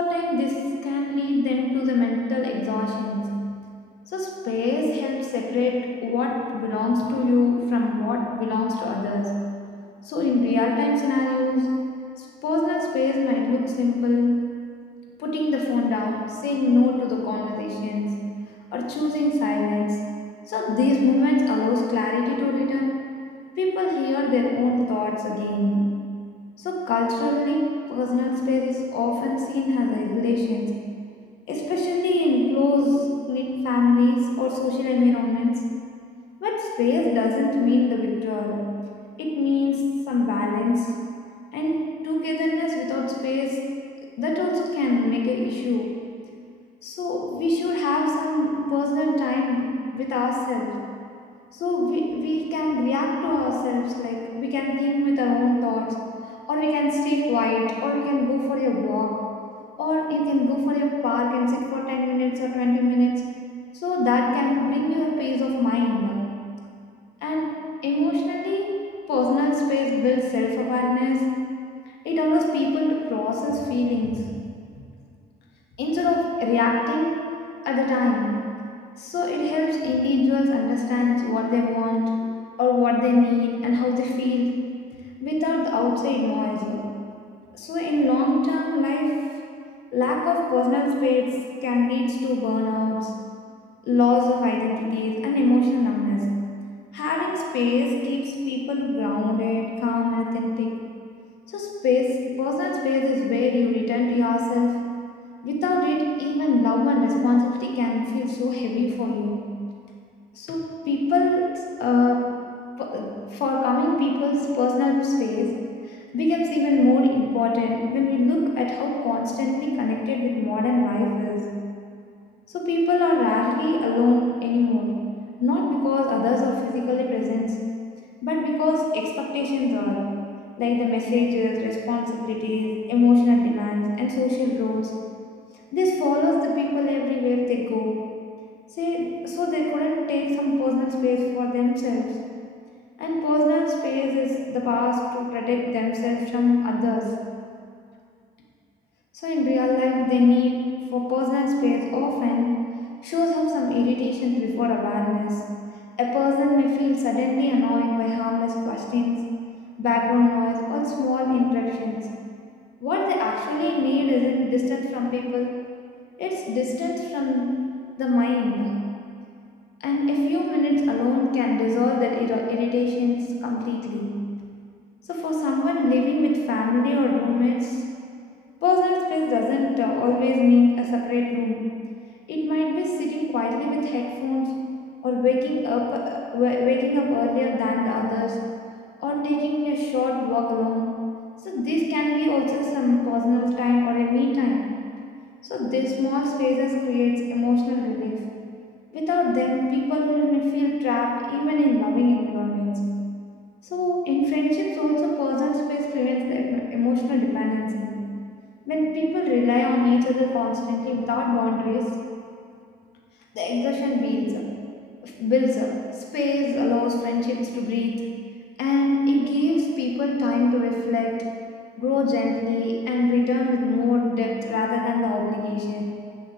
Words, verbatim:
Sometimes this can lead them to the mental exhaustion. So space helps separate what belongs to you from what belongs to others. So in real time scenarios, personal space might look simple, putting the phone down, saying no to the conversations, or choosing silence. So these moments allows clarity to return. People hear their own thoughts again. So culturally, personal space is often seen as regulations, especially in close-knit families or social environments. But space doesn't mean the withdrawal. It means some balance and togetherness without space that also can make an issue. So we should have some personal time with ourselves. So we, we can react to ourselves, like we can think with our own thoughts, or we can stay quiet, or we can go for a walk, or you can go for a park and sit for ten minutes or twenty minutes. So that can bring you a peace of mind. And emotionally, personal space builds self awareness. It allows people to process feelings instead of reacting at the time. So it helps individuals understand what they want or what they need and how they feel without the outside noise. So in long term life, lack of personal space can lead to burnouts, loss of identities, and emotional numbness. Having space keeps people grounded, calm, and authentic. So space, personal space is where you return to yourself. Without it, even love and responsibility can feel so heavy for you. So people, uh, p- for coming people's personal space becomes even more important when we look at how constantly connected with modern life is. So people are rarely alone anymore, not because others are physically present, but because expectations are, like the messages, responsibilities, emotional demands, and social roles. This follows the people everywhere they go. Say, so they couldn't take some personal space for themselves. And personal space is the path to protect themselves from others. So in real life, the need for personal space often shows up some irritation before awareness. A person may feel suddenly annoyed by harmless questions, background noise, or small interruptions. What they actually need isn't distance from people, it's distance from the mind. And a few minutes alone can dissolve that ir- irritations completely. So, for someone living with family or roommates, personal space doesn't uh, always mean a separate room. It might be sitting quietly with headphones, or waking up, uh, wa- waking up earlier than the others, or taking a short walk alone. So, this can be also some personal time or a me time. So, these small spaces creates emotional relief. Without them, people will may feel trapped even in loving environments. So, in friendships, also personal space prevents the em- emotional dependency. When people rely on each other constantly without boundaries, the exhaustion builds up. Builds up. Space allows friendships to breathe, and it gives people time to reflect, grow gently, and return with more depth rather than the obligation.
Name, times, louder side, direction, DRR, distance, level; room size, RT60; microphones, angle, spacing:
voice 1, 0.0-3.5 4.1-9.5 10.0-11.9 12.2-14.6 15.2-18.3 18.7-20.1 20.5-23.2 23.6-26.0 26.6-30.9 31.5-35.7 36.4-38.8 39.2-40.9 41.5-43.7 44.2-46.0 46.8-50.8 51.5-56.0 56.5-59.3 59.8-63.3 63.7-66.3 67.2-71.6 72.0-74.4 75.8-77.4 77.6-78.5 79.0-82.3 82.6-84.6 85.2-87.0 87.5-89.4 89.9-93.1 93.9-96.4 96.9-100.8 101.5-105.0 105.4-109.6 110.3-112.4 112.8-121.6 122.5-125.1 125.4-127.6 128.2-130.2 130.6-134.9 135.7-138.2 138.8-142.2 143.0-147.3 149.1-152.8 153.0-155.6 156.0-159.3 159.8-162.1 162.8-165.5 166.2-167.6 168.0-168.9 169.8-174.3 175.1-177.9 178.6-181.7 182.3-184.8 185.0-188.5 189.0-191.0 191.4-194.8 195.4-198.2 198.9-203.0 203.7-208.2 208.7-212.0 213.3-214.5 215.0-215.9 216.1-218.1 218.6-221.3 221.8-225.8, left 3 dB, 80° left, 0 dB, 1.6 m, -23 dB
7.9 x 7.3 x 7.9 m, 2.3 s
cardioid pair, 170°, 17 cm